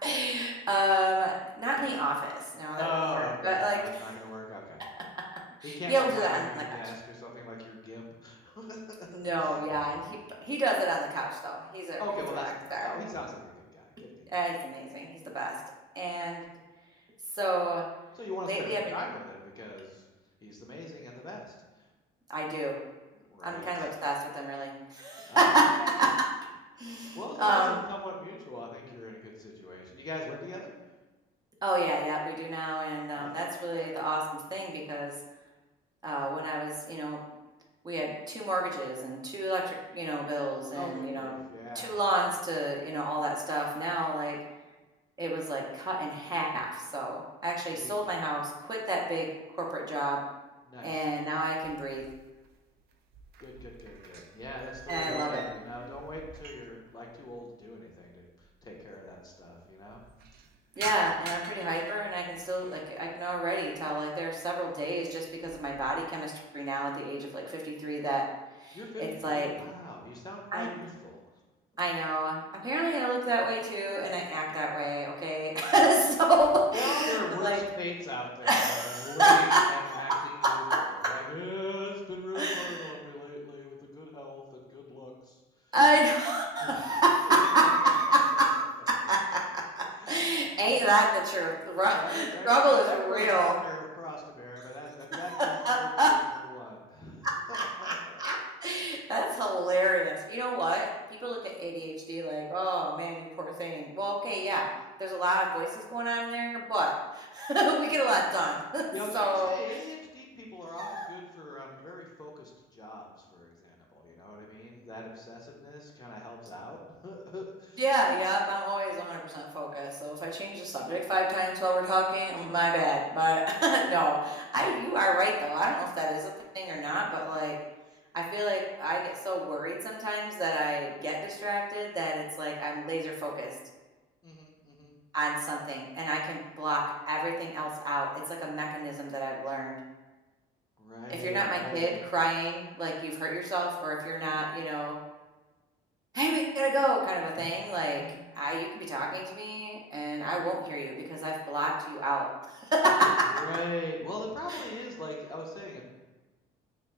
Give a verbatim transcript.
Um, not in the office, no, that wouldn't Oh, work, okay, but, no, like that's not gonna work, okay. He can't be able to do that recline on the the couch. desk or something like your GIMP? No, yeah, and he he does it on the couch, though. He's a Okay, he's well, a that's rock nice. Oh, star. he sounds like a good guy, good deal. Yeah, he's amazing, he's the best, and so, So you wanna spend lately I've some been time with him because he's amazing and the best. I do. I'm kind of Right. obsessed with him, really. Okay. Well, as long as it's Um somewhat mutual, I think you're in a good situation. You guys live together? Oh, yeah, yeah, we do now, and, um, Okay. that's really the awesome thing because, uh, when I was you know, we had two mortgages and two electric, you know, bills Oh, and, good you know, grief, two yeah. lawns to you know, all that stuff. Now, like, it was, like, cut in half, so I actually sold my Jeez. house, quit that big corporate job, Nice. and now I can breathe. Good, good, good, good. Yeah, that's the way And to I love look at it. it, you know? Don't wait until you're, like, too old to do anything to take care of that stuff, you know? Yeah, and I'm pretty hyper, and I can still like, I can already tell, like, there are several days just because of my body chemistry now at the age of, like, fifty-three that You're it's fifty-three? like Wow, you sound quite I'm youthful. I know. Apparently, I look that way too, and I act that way, okay? So, Well, there are worse like fates out there than looking and acting youthful. Like, "Yeah, it's been really hard on me lately with the good health and good looks." I Ain't that the truth? Ru Right, there's trouble there's is definitely a lot real. there for us to bear, but that that that comes first thing, number one. That's hilarious. You know what? People look at A D H D like, "Oh, man, you poor thing." Well, okay, yeah, there's a lot of voices going on in there, but we get a lot done. Yeah, I was gonna So say, A D H D people are often good for, um, very focused jobs, for example, you know what I mean? That obsessiveness kinda helps out. Yeah, yep, I'm always one hundred percent focused, so if I change the subject five times while we're talking, mm, my bad, but no. I you are right, though, I don't know if that is a thing or not, but, like, I feel like I get so worried sometimes that I get distracted that it's like I'm laser focused Mhm, mhm. on something, and I can block everything else out. It's like a mechanism that I've learned. If you're Right, not my kid right. crying like you've hurt yourself, or if you're not, you know, "Hey, we gotta go," kind of a thing, like, I you could be talking to me, and I won't hear you because I've blocked you out. Right. Well, it probably is like I was saying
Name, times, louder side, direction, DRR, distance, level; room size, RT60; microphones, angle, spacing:
voice 1, 0.0-4.0 5.6-6.6 9.1-12.0 12.3-12.9 14.3-15.5 15.9-16.4 17.4-17.9 18.5-18.9 22.3-22.7 23.4-26.2 26.8-27.8 31.6-34.2 34.5-35.1 36.0-37.2 37.8-41.3 41.7-44.4 45.2-49.3 49.6-50.2 50.8-52.0 54.9-55.4 60.8-68.2 68.6-69.5 70.5-70.7 71.8-77.6 78.4-79.6 79.9-80.0 80.4-80.8 82.3-83.0 85.7-93.5 95.3-96.1 97.2-104.7 105.0-108.8 109.1-109.6 110.8-111.1 117.8-127.6 128.1-133.5 135.1-139.8 141.1-145.0 146.1-148.0 148.3-153.4 154.5-154.6, right 1 dB, 25° right, -1 dB, 0.6 m, -29 dB
voice 2, 2.8-4.9 5.6-9.1 9.4-9.6 12.0-14.3 18.1-20.0 20.4-21.5 23.3-23.9 25.3-26.0 27.1-30.7 33.1-34.0 40.7-42.0 47.7-48.0 50.6-51.1 53.4-60.0 68.7-71.2 76.7-85.4 86.6-86.9 87.3-87.9 88.3-88.4 90.0-90.5 91.8-95.9 96.3-98.2 108.9-117.8 134.2-134.9 140.8-142.0 144.2-144.4 148.0-148.2 153.3-155.8, left 1 dB, 25° left, 0 dB, 0.6 m, -40 dB
sound 1, 51.6-52.5 52.8-56.9 57.2-57.3 58.1-58.2 58.4-58.5 58.8-59.3 59.7-62.9 63.3-63.8 64.3-64.7 65.1-66.0, right 6 dB, 70° right, 0.4 m, -44 dB
3.3 x 2.2 x 4.3 m, 1.2 s
cardioid pair, 110°, 17 cm